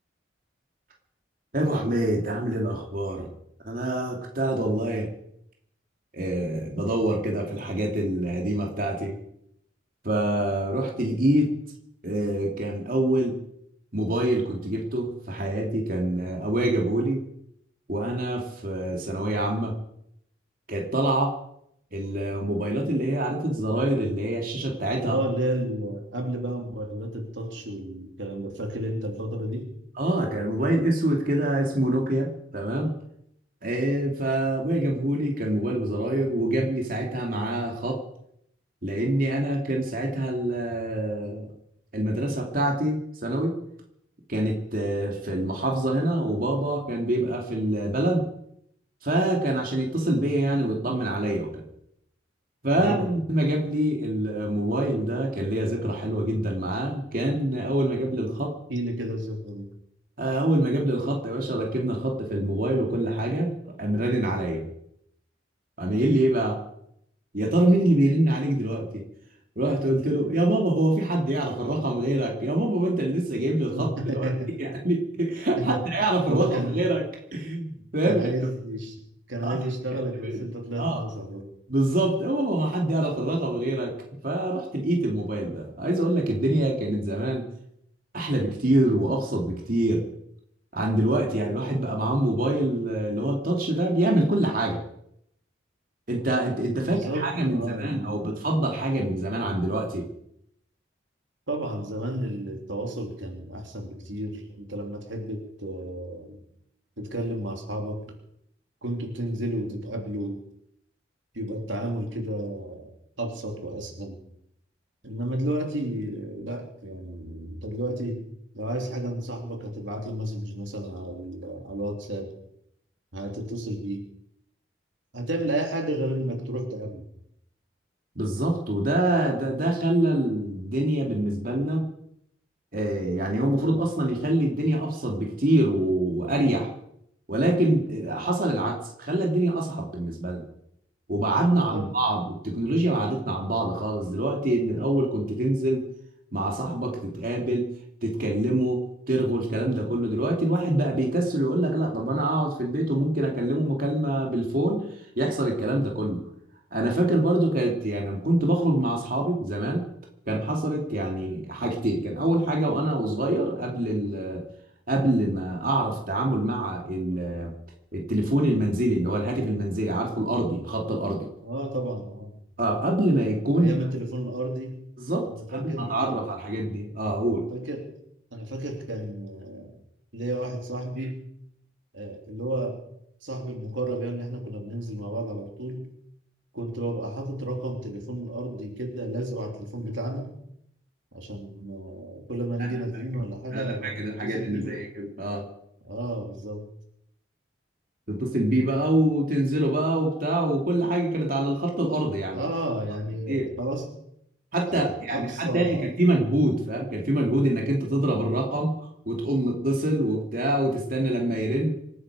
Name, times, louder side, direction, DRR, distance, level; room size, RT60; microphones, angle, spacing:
voice 1, 1.5-3.3 3.6-5.1 6.1-9.2 10.0-11.5 12.0-13.3 13.9-17.2 17.9-19.7 20.7-21.3 21.9-25.2 30.0-32.9 33.6-38.0 38.8-41.5 41.9-43.5 44.3-48.2 49.0-51.6 52.6-58.5 60.2-63.5 63.8-64.7 65.8-66.6 67.3-68.9 69.6-73.9 74.1-74.2 74.6-77.0 77.3-78.2 79.4-79.6 79.9-80.0 80.3-80.4 80.8-81.0 81.7-84.0 84.2-87.5 88.1-90.1 90.7-94.8 96.1-100.0 128.2-131.9 132.7-136.7 137.3-140.4 141.1-145.9 146.3-147.7 148.0-154.8 155.2-156.2 156.7-159.9 160.3-164.4 164.9-167.5 167.9-171.3 172.6-173.7 175.0-177.5 192.6-192.7 193.5-195.5 198.1-202.4 203.3-203.5 204.5-208.7 209.1-211.7, right 1 dB, 50° right, 0 dB, 2.9 m, -25 dB
voice 2, 25.0-29.7 52.7-53.1 58.7-59.7 73.7-74.5 75.6-75.8 76.3-76.8 78.0-79.0 79.3-81.5 96.8-98.4 101.5-106.4 107.0-108.2 108.8-110.4 111.3-112.9 113.2-114.2 115.0-118.3 118.5-122.3 123.1-124.0 125.1-127.1 141.7-141.9 171.4-172.3 173.5-174.8 175.3-176.5 177.5-178.0 178.3-179.8 180.1-181.2 181.9-182.8 183.2-185.9 186.5-190.3 191.1-194.8 195.8-196.7 202.3-203.9 204.7-205.9, right 1 dB, 85° right, 3 dB, 3.1 m, -32 dB
26.5 x 9.9 x 5.1 m, 0.73 s
head